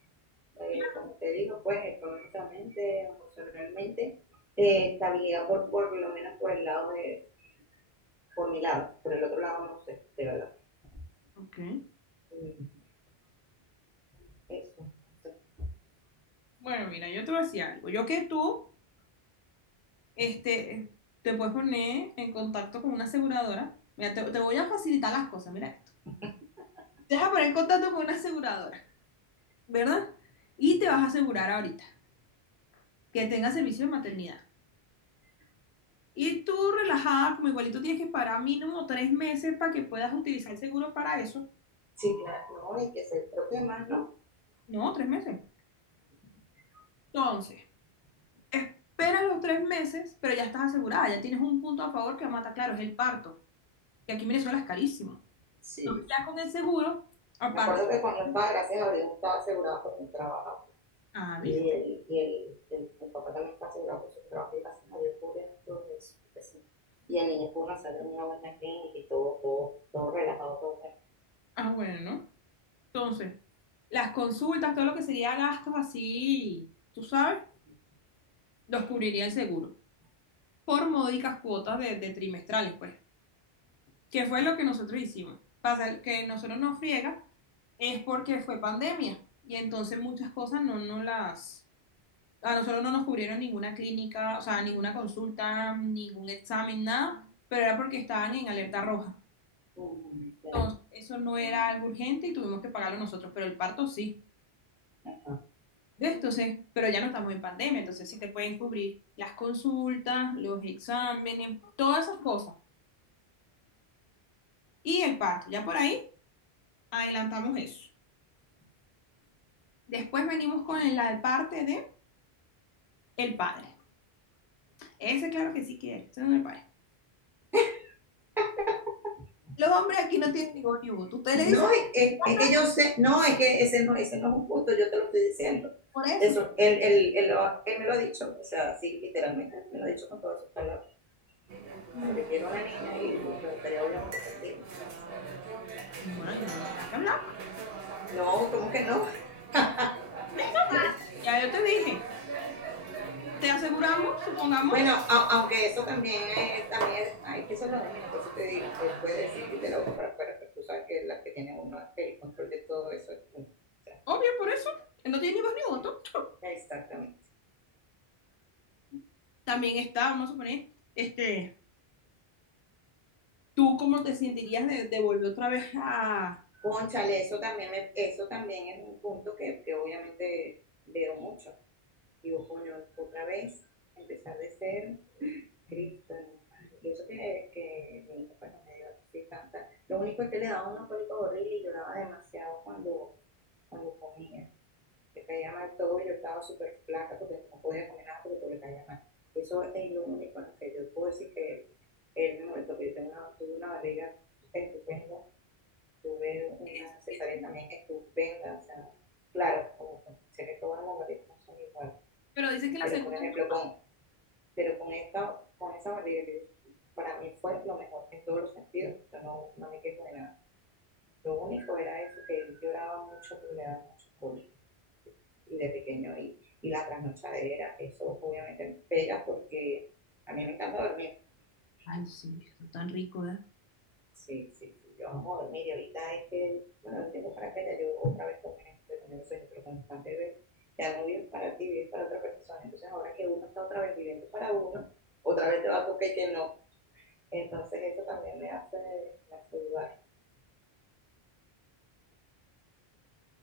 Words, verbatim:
Eh, como te digo, pues económicamente, emocionalmente, eh, estabilidad por, por lo menos por el lado de, por mi lado, por el otro lado no sé, de verdad. Ok. Mm, Eso, eso. Bueno, mira, yo te voy a decir algo. Yo que tú, este, te puedes poner en contacto con una aseguradora. Mira, te, te voy a facilitar las cosas, mira esto. Te vas a poner en contacto con una aseguradora, ¿verdad? Y te vas a asegurar ahorita que tenga servicio de maternidad. Y tú relajada, como igualito tienes que parar mínimo tres meses para que puedas utilizar el seguro para eso. Sí, claro, no, y que se propio más, ¿no? No, tres meses. Entonces, esperas los tres meses, pero ya estás asegurada, ya tienes un punto a favor que vamos a estar claro, es el parto. Que aquí en Venezuela es carísimo. Sí. Entonces, ya con el seguro, Me aparte. acuerdo que cuando estaba, gracias a Dios, estaba asegurado por mi trabajo. Ah, Y, ¿viste? el, y el, el, el papá también está asegurado por su trabajo y gracias a Dios cubren todo eso. Que sí. Y el niño pudo nacer en una buena clínica y todo, todo, todo relajado, todo bien. Ah, bueno. Entonces, las consultas, todo lo que sería gastos así, tú sabes, los cubriría el seguro. Por módicas cuotas de, de trimestrales, pues. Que fue lo que nosotros hicimos. Pasa que nosotros nos friega es porque fue pandemia. Y entonces muchas cosas no nos las... A nosotros no nos cubrieron ninguna clínica, o sea, ninguna consulta, ningún examen, nada. Pero era porque estaban en alerta roja. Mm, ya. Entonces, eso no era algo urgente y tuvimos que pagarlo nosotros. Pero el parto sí. Ajá. ¿Ves? Entonces, pero ya no estamos en pandemia, entonces sí te pueden cubrir las consultas, los exámenes, todas esas cosas. Y el parto, ya por ahí adelantamos eso. Después venimos con la parte de el padre. Ese claro que sí quiere, ese no es el padre. Los hombres aquí no tienen ni voz ni voto. Usted le dice, No, es, es- es que yo sé, no, es que ese no, ese no es un punto, yo te lo estoy diciendo. por eso. Eso, él, él, él, lo- él me lo ha dicho, o sea, sí, literalmente, me lo ha dicho con todas sus palabras. Le quiero a la niña y me gustaría hablar contigo. Bueno, que no hay que hablar. No, ¿cómo que no? Ya yo te dije, te aseguramos, supongamos. Bueno, a- aunque eso también es, también es, ay, que eso es lo de menos, por eso te digo, que puede decir que te lo hago para afuera, pero tú sabes que la que tiene uno el control de todo eso es uno. O sea, Obvio, por eso. Él no tiene ni voz ni voto. exactamente. También está, vamos a suponer, este, ¿tú cómo te sentirías de, de volver otra vez a... Cónchale, eso también, me- eso también es un punto que, que obviamente veo mucho. Digo, coño, otra vez, empezar de ser Cristo. Y eso que, que mi hijo pues, no me dio así tanta. Lo único es que le daba unos cólicos horribles y lloraba demasiado cuando, cuando comía. Le caía mal todo y yo estaba súper flaca porque no podía comer nada porque todo le caía mal. Eso es lo único en lo que yo puedo decir que él me molestó, porque yo tengo una, tuve una barriga estupenda. Tuve una cesárea también estupenda, o sea, claro, como sé que todas las barrigas no son iguales, Pero dicen que la pero por segunda... ejemplo, con, pero con esta, con esa barriga, que para mí fue lo mejor en todos los sentidos, yo no, no me quejo de nada. Lo único era eso, que él lloraba mucho, pero le daba mucho cólico, y de pequeño, y, y la trasnochadera, eso obviamente me pega porque a mí me encanta dormir. Ay, sí, esto es tan rico, ¿eh? Sí, sí, sí, yo amo dormir y ahorita es que, bueno, el tiempo para que ya yo otra vez con esto, con el sueño, pero constante de que algo bien para ti, bien para otra persona. Entonces ahora que uno está otra vez viviendo para uno, otra vez te va a tocar que no. Entonces eso también me hace, me hace dudar.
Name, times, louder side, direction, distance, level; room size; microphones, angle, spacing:
voice 1, 0.6-4.1 4.6-7.2 8.3-10.5 12.3-12.5 14.5-14.9 26.1-26.3 42.0-44.0 55.7-56.0 57.5-60.6 61.4-66.1 67.1-70.9 99.8-100.7 105.0-105.4 127.5-127.9 128.4-129.2 131.3-135.7 136.2-140.8 142.0-145.1 148.1-149.2 149.5-150.0 150.7-150.9 154.7-163.4 163.9-164.0 166.4-167.1 176.6-180.5 180.9-181.5 182.2-183.5 184.0-185.4 185.7-186.3 186.5-188.2 188.7-189.6 189.9-193.1 193.7-194.4 195.3-199.0 199.3-201.6 202.2-204.1 204.5-205.2 206.0-208.9 209.3-210.0 210.4-211.2 211.5-211.9 212.8-213.7 214.6-216.4 217.0-220.3 221.2-223.8 224.2-224.4 225.5-226.3 226.6-229.8 230.3-231.1 234.3-234.7 235.0-238.5 238.9-240.3 240.8-244.8 245.2-246.5 247.3-249.9, left 1 dB, 5° right, 0.4 m, -32 dB
voice 2, 11.4-11.8 16.6-18.6 20.2-20.9 21.2-23.7 24.0-25.7 27.1-28.8 29.7-30.1 30.6-31.9 33.1-34.4 36.2-41.4 44.7-45.4 47.1-47.6 48.5-48.7 49.0-53.3 54.1-55.2 55.8-57.0 57.4-57.7 58.3-58.4 61.1-61.7 71.6-72.2 72.9-73.3 73.9-76.6 77.0-77.4 78.7-79.7 80.7-82.9 84.1-85.3 85.6-87.2 87.8-89.2 89.5-91.6 92.4-99.1 100.5-104.2 106.0-112.5 114.8-116.1 116.9-117.9 119.9-121.8 123.2-123.7 124.8-126.6 129.6-131.7 132.2-132.5 135.9-136.2 141.9-142.2 146.0-147.3 150.3-150.9 151.2-152.0 153.4-154.8 164.1-166.3 169.5-170.6 171.0-171.5 173.6-176.4 185.7-185.9 206.7-207.4 212.4-213.6 231.9-232.4 232.7-233.4, left 5 dB, 85° left, 0.8 m, -30 dB
sound 1, 141.5-160.0, right 4 dB, 70° right, 0.8 m, -39 dB
2.3 x 2.1 x 2.6 m
omnidirectional pair, 1.1 m